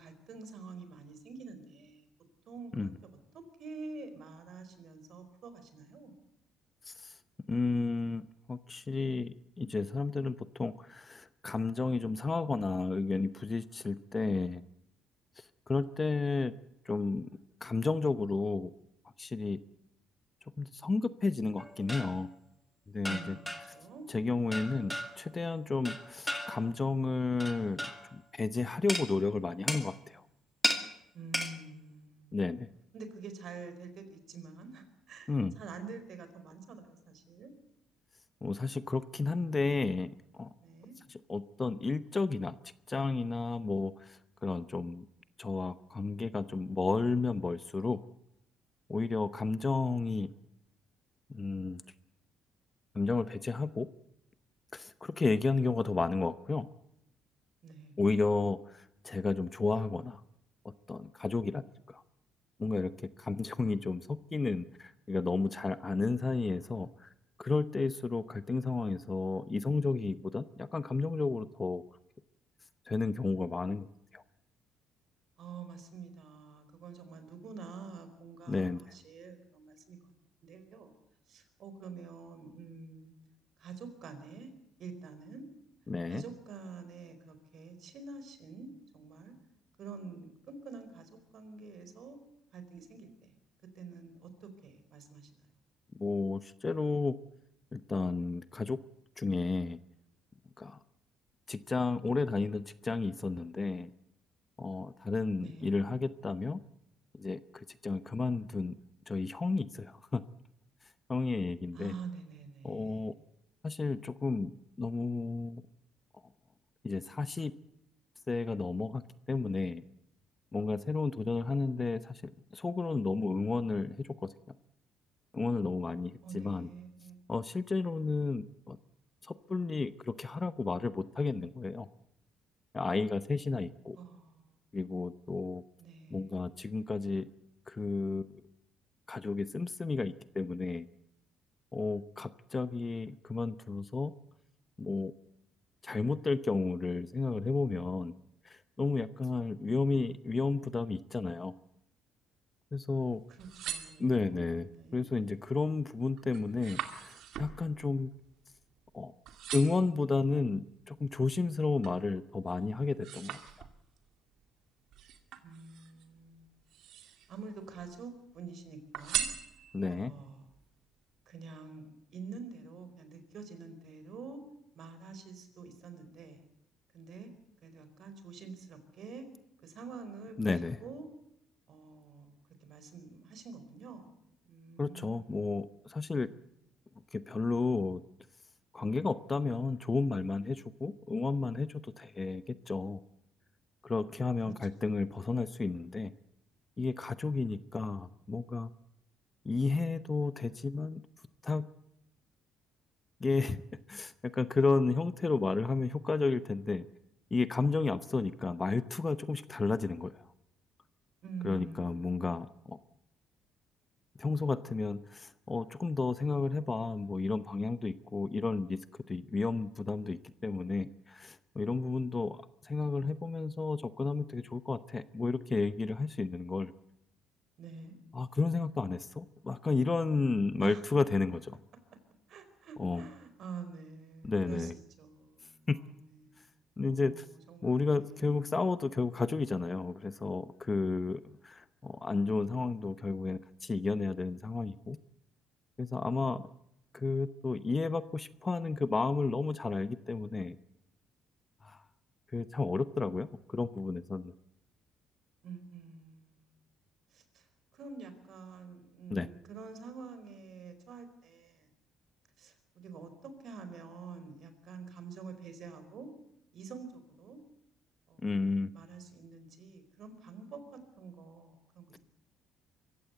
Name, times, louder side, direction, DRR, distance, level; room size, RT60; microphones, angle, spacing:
voice 1, 0.0-2.1 2.5-2.9 3.3-6.1 23.1-23.4 23.7-24.1 24.3-24.6 31.1-32.4 32.9-37.5 40.6-40.9 57.6-58.0 75.4-80.1 80.4-80.9 81.3-83.1 83.6-84.5 84.8-85.5 86.1-89.3 89.8-92.2 92.5-93.3 93.7-95.3 105.4-105.7 111.7-113.1 126.2-127.1 133.9-134.4 135.8-136.4 153.3-154.4 154.7-155.0 165.4-166.5 166.9-169.3 169.9-170.4 171.3-174.4 174.7-176.4 176.9-177.3 177.6-179.3 179.6-181.1 181.7-184.1 184.5-185.6 186.2-186.5 194.4-194.9 211.2-212.3 227.6-228.0 230.6-230.8 232.3-234.7 235.0-236.4 236.8-238.4 255.4-256.5 257.1-257.5 257.7-261.7 262.4-266.1 266.5-267.4 268.1-268.3 268.7-272.0, right 5 dB, 55° right, 10 dB, 4.5 m, -47 dB
voice 2, 7.5-14.6 15.7-16.5 16.8-17.3 17.6-18.7 19.2-19.6 20.6-22.3 22.9-23.4 24.1-30.2 32.3-32.7 35.3-35.5 38.4-40.5 41.3-42.6 42.9-45.1 45.4-48.0 48.9-50.3 51.3-51.8 52.9-53.9 54.7-56.7 58.0-60.2 60.6-62.0 62.6-67.1 67.4-71.8 72.9-73.9 74.1-74.2 78.5-78.8 85.9-86.2 95.9-97.1 97.7-98.8 99.2-99.8 100.6-100.8 101.5-103.9 104.6-106.6 107.1-108.8 109.1-110.2 111.1-111.9 112.6-113.1 113.6-114.5 114.8-115.6 116.8-117.5 118.3-119.0 119.3-119.8 120.5-124.3 125.3-126.7 127.3-128.8 129.2-131.9 132.7-134.0 134.7-135.6 136.1-137.3 137.7-138.3 139.1-140.9 141.7-144.1 144.8-145.1 145.8-148.1 148.4-151.5 152.7-153.2 154.0-154.7 154.9-158.1 158.9-159.1 159.5-163.4 169.7-170.1 180.4-180.8 184.8-186.3 187.1-188.0 188.7-193.0 193.8-196.1 196.8-198.7 199.4-201.0 201.4-201.7 203.2-203.6 203.9-206.9 207.3-210.1 211.4-212.8 214.2-218.8 219.1-226.7 228.1-231.6 232.8-233.1 234.2-234.7 235.7-235.8 236.8-237.3 237.6-245.0 245.8-246.5 246.9-250.6 251.6-251.8 252.3-254.3 259.1-259.3 268.2-268.7, left 4 dB, 25° left, 14 dB, 0.8 m, -32 dB
sound 1, 21.6-22.2 23.0-23.8 24.5-25.3 25.8-26.7 27.4-28.1 28.9-29.1 29.7-29.9 30.6-30.9 31.3-31.6, equal, 5° left, 2.2 m, -35 dB
sound 2, 153.2-154.5 155.1-155.5 155.8-159.0 159.2-160.0 160.6-162.1 162.5-164.0 164.9-166.0 166.6-167.4 167.7-168.4 168.9-170.0 170.5-170.6, right 10 dB, 75° right, 2.4 m, -41 dB
24.5 x 15.5 x 8.0 m, 0.78 s
cardioid pair, 130°, 0 cm